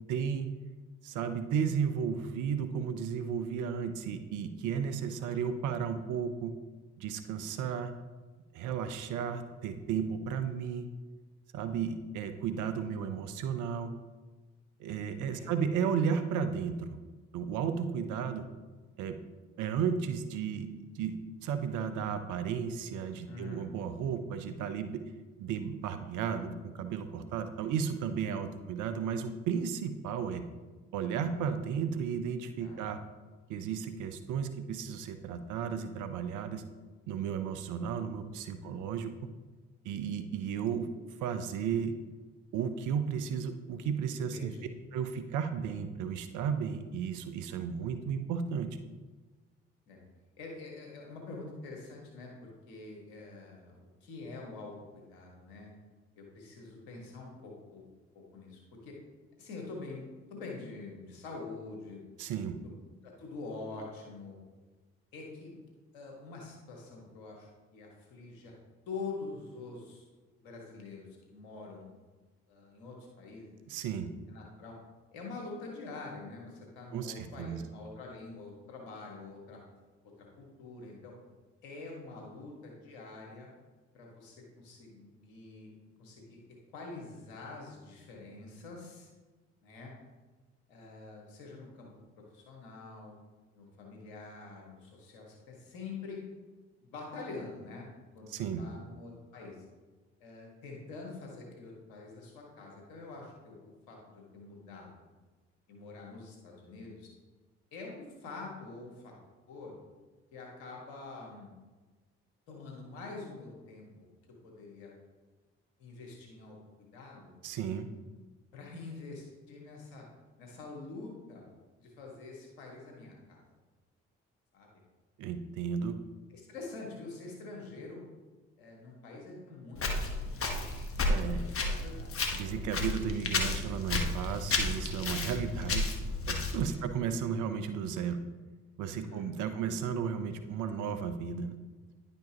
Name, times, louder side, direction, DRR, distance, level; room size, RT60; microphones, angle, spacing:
voice 1, 0.1-0.5 1.0-6.5 7.0-7.9 8.5-10.9 11.5-13.9 14.8-17.0 17.3-18.4 19.0-19.2 19.6-20.7 20.9-25.0 25.4-30.4 30.9-33.0 33.5-36.6 37.1-39.1 39.8-40.9 41.2-41.9 42.5-44.5 44.9-48.8 62.2-62.6 73.7-74.1 76.9-77.6 98.3-98.6 117.4-117.9 125.2-126.0 131.1-131.5 132.4-135.9 136.3-138.2 138.8-141.6, right 7 dB, 70° right, 10 dB, 0.6 m, -34 dB
voice 2, 15.1-15.7 23.3-23.7 27.6-27.7 32.6-32.9 38.6-38.8 44.2-44.7 49.9-50.0 50.4-55.7 56.1-57.8 58.1-58.9 59.4-60.0 60.3-62.0 62.6-62.7 63.0-64.4 65.1-65.6 65.9-68.5 68.9-70.1 70.4-71.9 72.5-73.6 74.3-74.7 75.1-79.6 80.2-81.1 81.6-83.5 83.9-85.7 86.0-86.4 86.7-89.1 89.6-89.9 90.7-91.9 92.3-93.1 93.5-96.2 96.8-97.9 98.1-99.6 100.2-104.9 105.7-107.1 107.7-109.1 109.5-109.7 110.3-111.5 112.5-114.1 114.4-114.9 115.8-117.3 118.5-120.0 120.4-121.5 121.8-123.4 124.5-124.7 126.3-128.0 128.6-130.3 130.6-131.2 131.6-132.1 132.4-132.6 136.6-136.8 138.9-139.4, left 3 dB, 90° left, -1 dB, 1.5 m, -46 dB
Walk footsteps, 129.8-136.8, left 2 dB, 45° left, 1.2 m, -32 dB
10.0 x 5.3 x 2.9 m, 1.3 s
hypercardioid pair, 50°, 31 cm